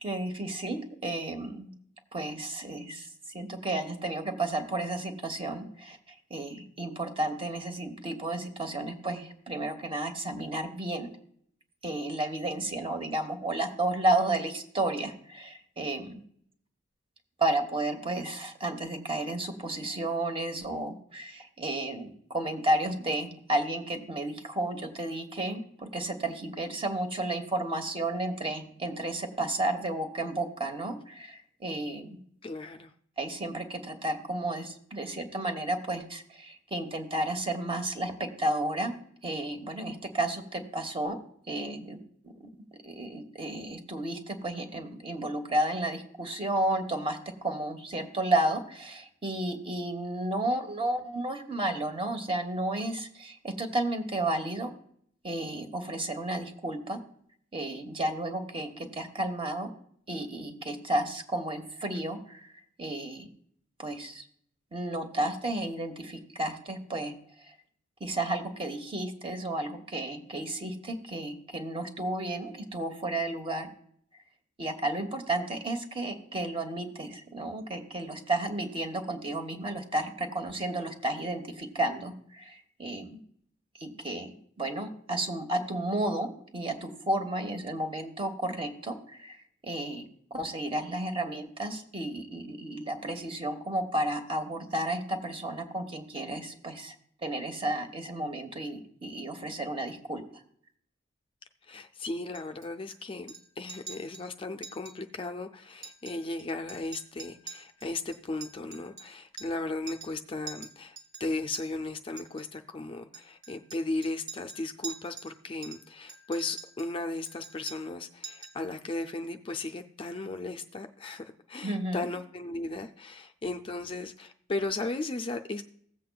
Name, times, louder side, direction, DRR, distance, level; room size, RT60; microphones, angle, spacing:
voice 1, 0.0-1.7 2.1-6.0 6.3-11.1 11.8-16.1 17.4-32.2 33.2-38.9 39.2-41.2 41.5-42.0 42.8-54.7 55.2-57.0 57.5-59.7 60.1-62.5 62.8-63.3 63.8-64.2 64.7-67.1 68.0-73.7 74.6-83.2 83.8-89.4 89.6-90.0 90.3-96.9 97.2-100.2 121.6-122.1, right 1 dB, 25° right, 5 dB, 1.1 m, -32 dB
voice 2, 32.4-32.9 101.7-125.6, left 2 dB, 25° left, 6 dB, 0.4 m, -36 dB
Chink clink, 102.3-103.0 103.3-103.4 103.7-104.3 104.6-105.0 105.2-105.3 105.7-106.4 106.7-109.6 109.9-110.2 110.5-111.6 112.2-112.5 113.1-115.3 115.6-116.9 117.3-118.0 118.2-118.6, right 5 dB, 65° right, 1.6 m, -45 dB
16.5 x 7.6 x 2.3 m, 0.65 s
head